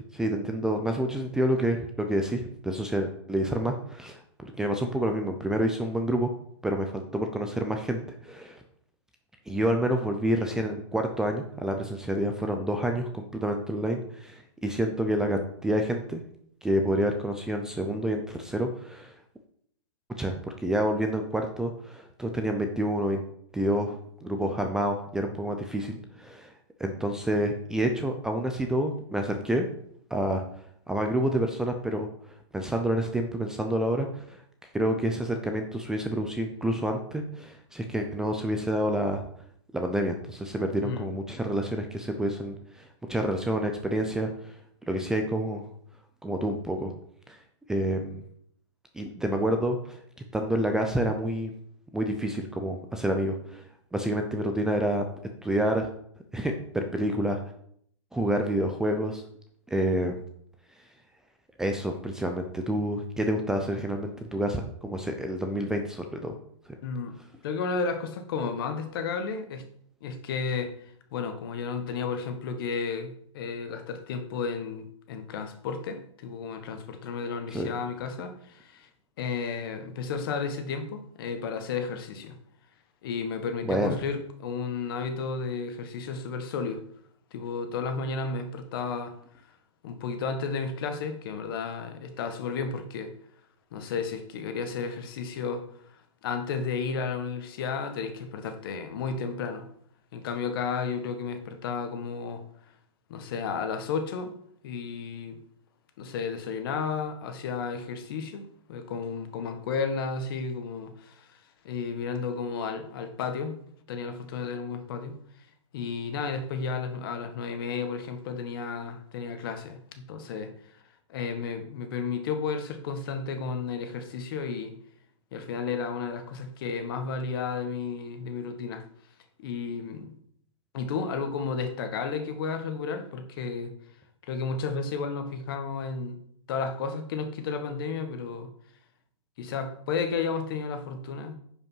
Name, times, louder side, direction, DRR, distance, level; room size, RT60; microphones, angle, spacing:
voice 1, 0.1-4.2 4.6-6.3 6.6-8.6 9.5-16.2 16.6-19.1 20.2-23.2 23.5-26.5 26.8-29.7 30.1-30.4 30.9-32.1 32.5-34.4 34.7-39.2 39.7-44.5 44.9-45.7 46.2-46.9 47.7-48.2 48.9-50.0 50.3-51.5 51.9-53.6 53.9-55.0 55.4-55.9 56.3-57.4 58.1-59.2 59.7-60.2 61.6-66.4 77.5-77.7 83.6-84.0, right 1 dB, 5° right, 4 dB, 0.5 m, -28 dB
voice 2, 66.8-67.2 67.4-69.6 70.0-78.9 79.2-82.4 83.0-86.8 87.3-89.2 89.8-93.1 93.7-99.7 100.1-102.4 103.1-104.4 104.6-105.4 106.0-113.6 113.9-115.1 115.7-120.5 121.1-124.8 125.3-128.8 129.4-130.1 130.7-133.7 134.2-136.2 136.5-138.5 139.4-141.3, left 5 dB, 50° left, 8 dB, 1.5 m, -33 dB
10.0 x 5.4 x 5.5 m, 0.66 s
hypercardioid pair, 160°, 16 cm